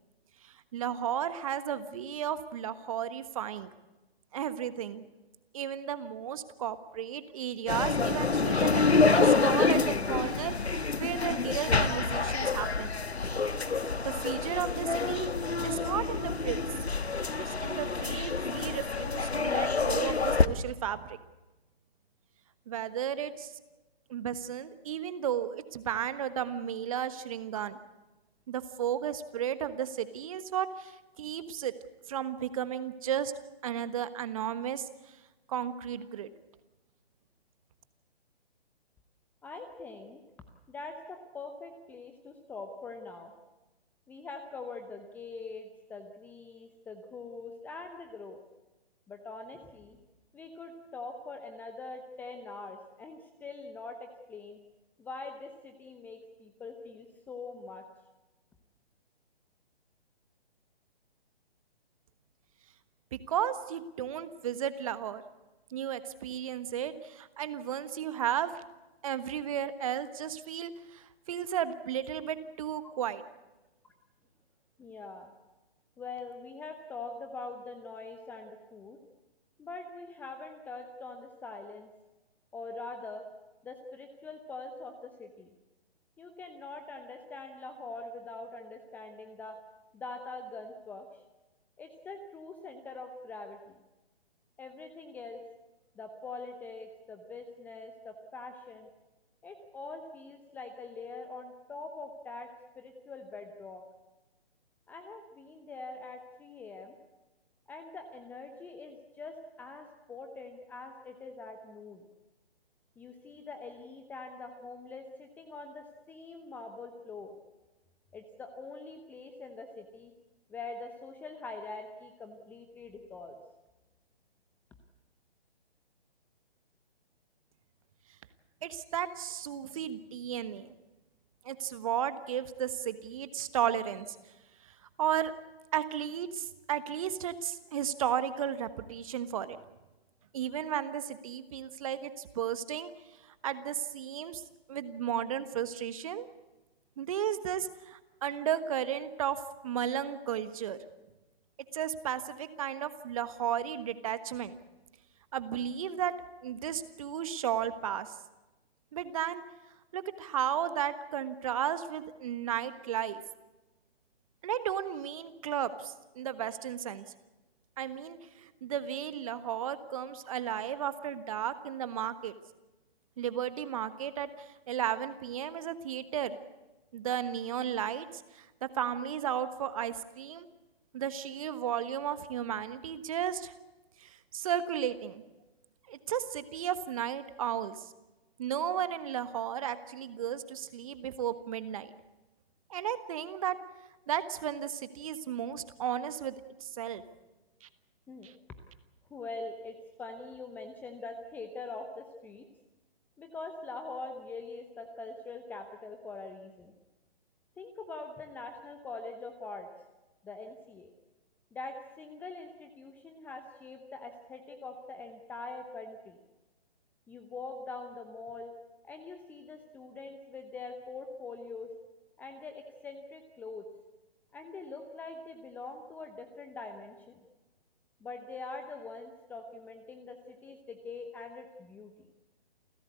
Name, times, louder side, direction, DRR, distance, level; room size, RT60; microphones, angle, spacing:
voice 1, 0.4-3.7 4.3-5.0 5.5-12.9 13.7-15.3 15.6-16.8 17.4-21.2 22.7-23.6 24.1-27.8 28.5-31.7 32.1-33.3 33.6-35.2 35.5-36.3 63.1-65.2 65.7-68.6 69.0-73.2 128.6-130.7 131.4-134.2 134.6-135.3 135.7-139.6 140.3-142.9 143.2-144.4 144.7-146.3 147.0-150.8 151.7-154.6 155.3-156.1 156.4-158.1 158.9-159.4 159.9-163.2 164.4-167.0 167.8-172.3 173.2-176.4 176.9-180.5 180.9-183.5 184.0-185.2 185.9-187.9 188.4-191.9 192.7-193.6 194.1-197.0 197.6-197.7 198.2-198.3, right 10 dB, 35° right, 12 dB, 1.3 m, -34 dB
sound 1, 7.7-20.5, left 4 dB, 80° left, 1.4 m, -27 dB
voice 2, 39.4-40.2 40.7-43.3 44.1-48.4 49.1-50.0 50.3-54.6 55.0-57.8 74.8-75.3 76.0-79.0 79.6-81.9 82.5-83.2 83.6-85.5 86.2-89.6 89.9-91.1 91.8-93.8 94.6-95.4 96.0-98.9 99.4-102.5 102.8-103.8 104.9-107.0 107.7-112.1 113.0-117.3 118.1-120.1 120.5-123.3 198.1-198.3 199.1-202.5 203.2-206.7 207.6-209.7 210.2-210.9 211.5-216.2 217.1-218.5 218.9-221.7 222.2-223.6 224.3-227.2 228.0-232.1, left 3 dB, 5° left, 7 dB, 0.8 m, -43 dB
28.5 x 15.5 x 8.3 m, 1.1 s
figure-of-eight pair, 140°, 32 cm